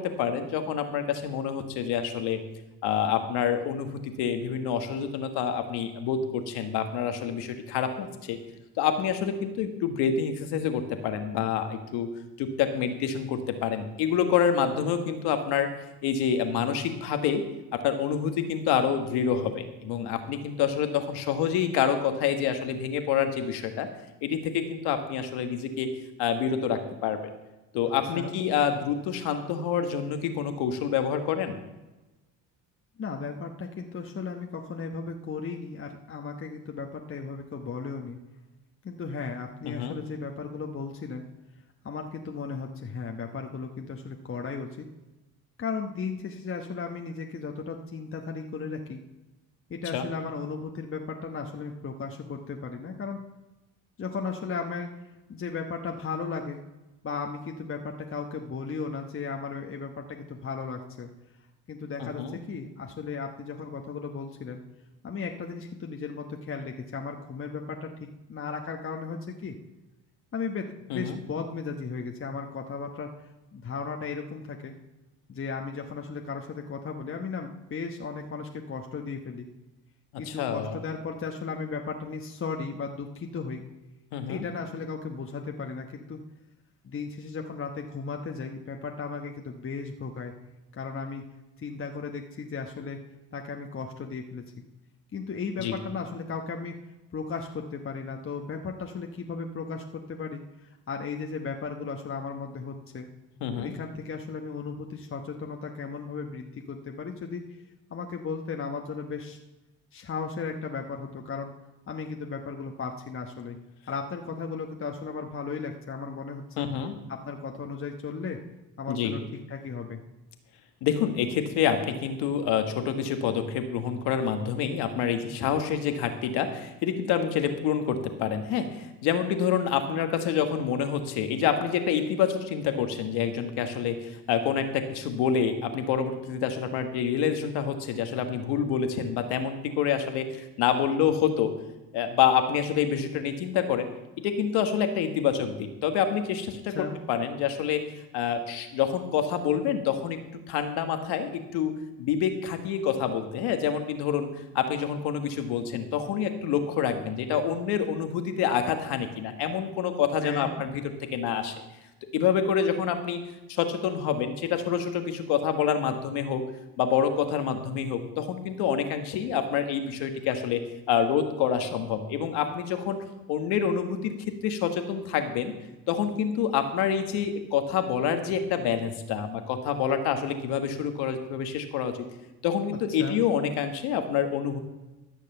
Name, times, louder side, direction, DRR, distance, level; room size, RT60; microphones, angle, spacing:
voice 1, 0.0-2.4 2.8-8.4 8.8-12.1 12.4-15.7 16.0-17.4 17.8-23.9 24.2-25.9 26.2-27.2 27.7-31.6 39.6-40.0 49.9-50.1 62.0-62.4 70.9-71.2 80.3-80.8 84.1-84.4 95.6-95.7 103.4-103.7 116.6-116.9 118.9-119.1 120.8-141.5 141.9-143.9 144.2-147.8 148.1-150.2 150.5-151.7 152.0-154.3 154.5-160.7 161.1-161.5 162.1-163.2 163.5-166.4 166.8-170.6 170.9-173.0 173.3-174.1 174.4-175.5 175.9-181.9 182.4-184.6, left 8 dB, 80° left, 7 dB, 1.5 m, -27 dB
voice 2, 33.0-38.2 38.8-41.2 41.8-44.9 45.6-49.0 49.7-53.2 54.0-54.9 55.3-56.6 57.0-61.1 61.7-64.6 65.0-69.6 70.3-74.7 75.3-79.5 80.2-83.6 84.3-86.2 86.8-90.3 90.7-91.2 91.6-93.0 93.3-94.4 95.1-96.7 97.1-103.1 103.5-107.6 107.9-109.4 109.9-111.5 111.9-113.6 113.9-116.6 117.1-118.4 118.8-119.2 119.5-120.0 146.7-147.0 160.2-160.5 182.9-183.2, left 5 dB, 35° left, 3 dB, 1.1 m, -35 dB
13.5 x 6.7 x 6.8 m, 1.0 s
cardioid pair, 90°, 39 cm